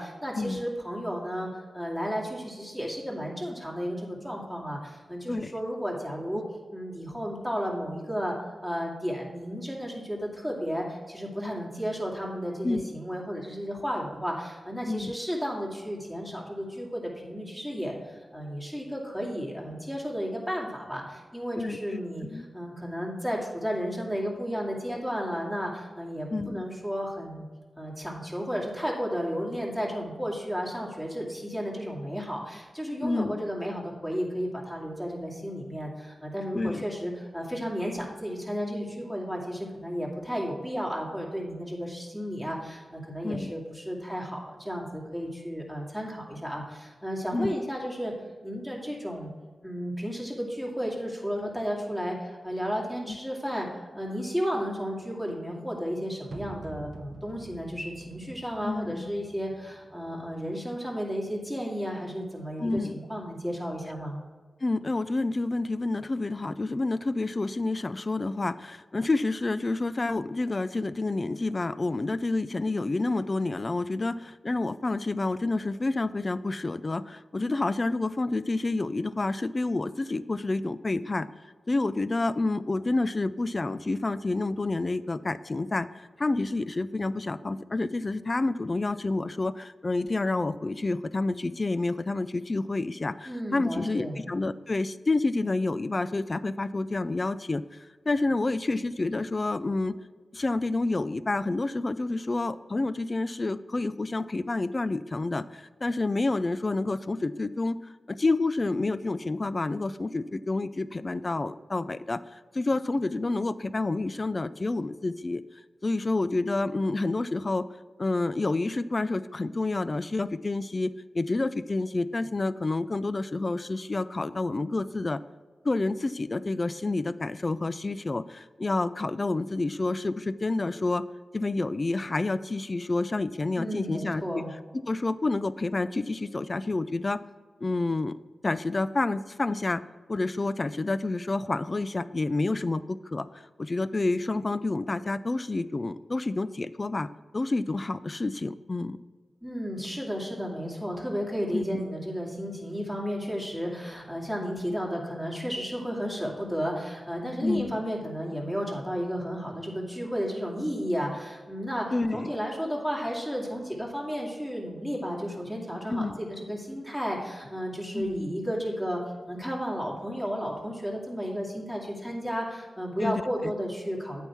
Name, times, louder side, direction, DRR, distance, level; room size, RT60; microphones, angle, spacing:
voice 1, 0.0-1.5 1.7-6.4 6.7-8.3 8.6-27.4 27.8-48.1 48.4-49.3 49.6-64.2 93.2-94.2 133.6-134.5 149.4-161.9 162.1-169.0 169.3-174.2, equal, 5° left, -3 dB, 2.5 m, -33 dB
voice 2, 12.6-13.0 14.9-15.1 21.6-22.4 26.3-26.6 33.0-33.4 36.5-36.9 43.2-43.5 47.3-47.6 53.1-53.2 58.6-59.1 62.6-63.0 64.6-81.3 81.7-97.6 98.1-100.0 100.3-107.8 108.1-115.4 115.8-117.6 118.0-125.2 125.6-131.0 131.3-134.4 134.9-137.2 137.6-138.2 138.4-139.8 140.1-143.3 143.6-147.1 147.3-149.0 151.5-151.8 157.4-157.8 161.9-162.3 165.9-166.1 167.9-168.3 173.0-173.5, left 2 dB, 40° left, 16 dB, 0.4 m, -29 dB
sound 1, 56.3-60.3, right 3 dB, 75° right, 0.6 m, -47 dB
8.8 x 4.7 x 5.8 m, 1.4 s
cardioid pair, 50°, 0 cm